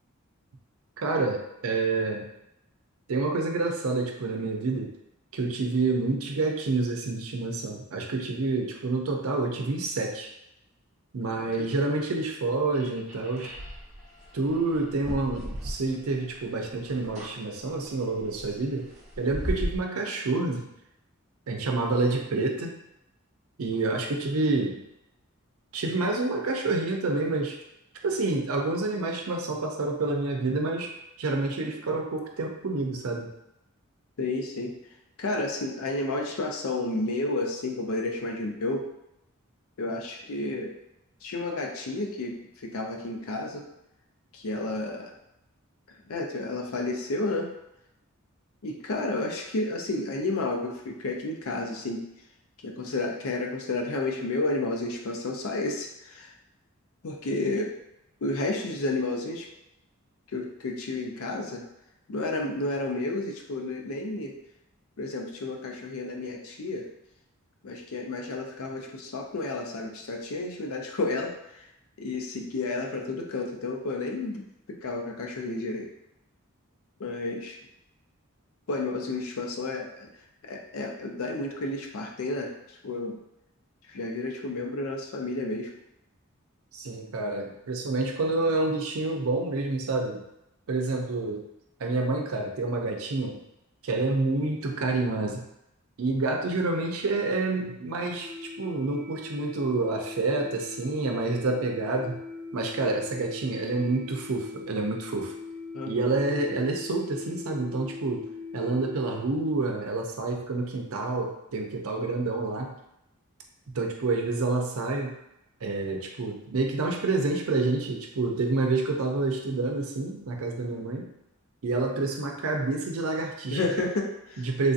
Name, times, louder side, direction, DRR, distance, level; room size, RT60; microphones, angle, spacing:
voice 1, 1.0-2.3 3.1-4.9 5.3-10.3 11.1-13.5 14.3-18.9 19.2-20.7 21.5-22.7 23.6-24.8 25.7-27.6 28.0-30.9 31.2-33.3 86.7-90.2 90.7-91.4 91.8-93.4 93.8-95.4 96.0-102.2 102.5-105.3 105.8-108.2 108.5-112.7 113.7-115.1 115.6-121.1 121.6-123.6 124.4-124.7, right 3 dB, 85° right, 2 dB, 0.5 m, -28 dB
sound 1, 12.7-16.4 16.6-17.3 17.7-19.8, equal, 35° right, 0.6 m, -36 dB
voice 2, 34.2-34.8 35.2-38.9 39.8-40.7 41.2-43.6 44.3-45.1 46.1-47.5 48.6-52.0 52.6-56.3 57.0-57.7 58.2-59.5 60.3-61.6 62.1-64.3 65.0-66.9 67.6-71.6 72.0-74.4 74.7-75.9 77.0-77.6 78.7-80.1 80.4-82.5 82.8-83.2 83.9-85.7 105.7-106.0 123.5-124.5, left 2 dB, 80° left, 2 dB, 0.5 m, -31 dB
sound 2, 98.2-109.2, left 4 dB, 10° left, 0.5 m, -41 dB
3.4 x 2.5 x 2.6 m, 0.85 s
head